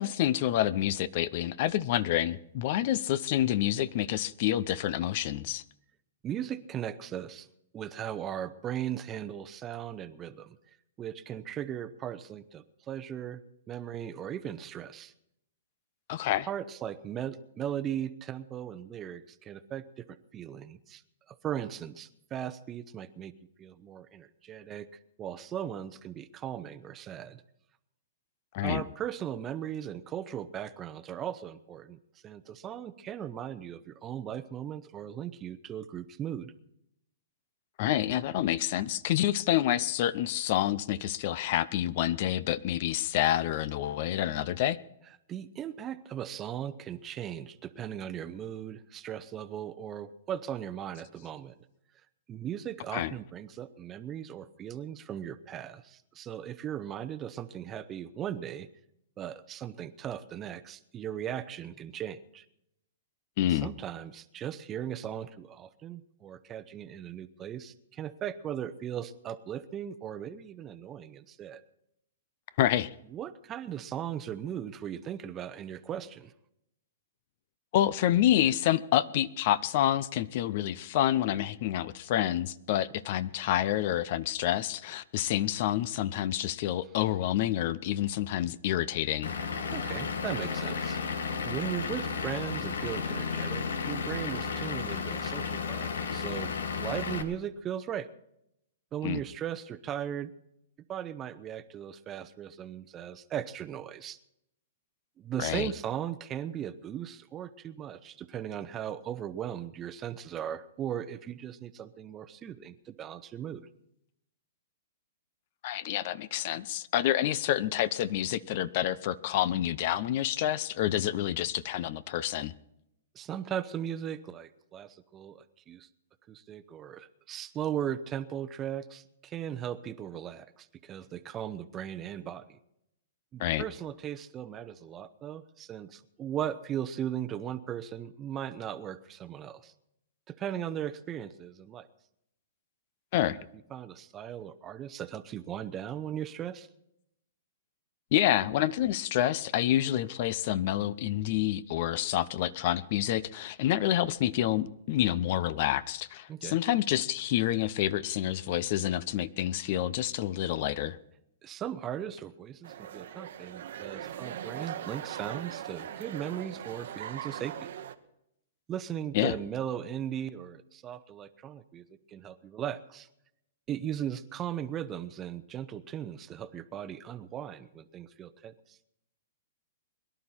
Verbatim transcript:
Listening to a lot of music lately, and I've been wondering, why does listening to music make us feel different emotions? Music connects us with how our brains handle sound and rhythm, which can trigger parts linked to pleasure, memory, or even stress. Okay. Parts like me- melody, tempo, and lyrics can affect different feelings. Uh, For instance, fast beats might make you feel more energetic, while slow ones can be calming or sad. Our Right. personal memories and cultural backgrounds are also important, since a song can remind you of your own life moments or link you to a group's mood. Right. Yeah, that'll make sense. Could you explain why certain songs make us feel happy one day, but maybe sad or annoyed on another day? The impact of a song can change depending on your mood, stress level, or what's on your mind at the moment. Music Okay. often brings up memories or feelings from your past. So if you're reminded of something happy one day, but something tough the next, your reaction can change. Hmm. Sometimes just hearing a song too often or catching it in a new place can affect whether it feels uplifting or maybe even annoying instead. Right. What kind of songs or moods were you thinking about in your question? Well, for me, some upbeat pop songs can feel really fun when I'm hanging out with friends, but if I'm tired or if I'm stressed, the same songs sometimes just feel overwhelming or even sometimes irritating. Okay, that makes sense. When you're with friends and feeling energetic, your brain is tuned into a social vibe, so lively music feels right. But when you're Hmm. stressed or tired, your body might react to those fast rhythms as extra noise. The same Right. song can be a boost or too much, depending on how overwhelmed your senses are, or if you just need something more soothing to balance your mood. Right, yeah, that makes sense. Are there any certain types of music that are better for calming you down when you're stressed, or does it really just depend on the person? Some types of music, like classical, acous- acoustic, or slower tempo tracks, can help people relax because they calm the brain and body. Right. Personal taste still matters a lot, though, since what feels soothing to one person might not work for someone else, depending on their experiences and likes. Sure. Have you found a style or artist that helps you wind down when you're stressed? Yeah, when I'm feeling stressed, I usually play some mellow indie or soft electronic music, and that really helps me feel, you know, more relaxed. Okay. Sometimes just hearing a favorite singer's voice is enough to make things feel just a little lighter. Some artists or voices can feel comforting because our brain links sounds to good memories or feelings of safety. Listening to Yeah. mellow indie or soft electronic music can help you relax. It uses calming rhythms and gentle tunes to help your body unwind when things feel tense.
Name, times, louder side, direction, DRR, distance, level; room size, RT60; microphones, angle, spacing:
voice 1, 0.0-5.6 16.1-16.5 28.5-28.8 37.8-44.8 52.9-53.1 63.4-63.7 72.6-72.9 77.7-89.3 99.0-99.2 105.4-105.7 115.6-122.5 133.4-133.7 143.1-143.4 148.1-161.0 169.1-169.3, left 12 dB, 50° left, 19 dB, 0.6 m, -28 dB
voice 2, 6.2-7.5 7.7-10.6 11.0-13.4 13.7-15.1 16.4-21.0 21.3-23.3 23.6-24.9 25.2-27.4 28.6-36.5 45.3-51.6 52.3-58.7 59.2-62.4 63.5-71.6 73.1-76.3 89.7-98.1 98.9-100.3 100.9-104.2 105.2-113.7 123.1-125.9 126.3-132.6 133.3-139.7 140.3-141.9 143.3-143.4 143.7-146.7 156.3-156.6 161.4-167.7 168.7-173.1 173.7-178.8, right 10 dB, 20° right, 13 dB, 0.8 m, -38 dB
Vehicle / Engine, 89.2-97.2, left 5 dB, 85° left, 1.5 m, -33 dB
sound 1, 162.6-167.9, right 10 dB, 65° right, 1.0 m, -40 dB
22.5 x 11.5 x 4.3 m, 0.78 s
hypercardioid pair, 145°, 0 cm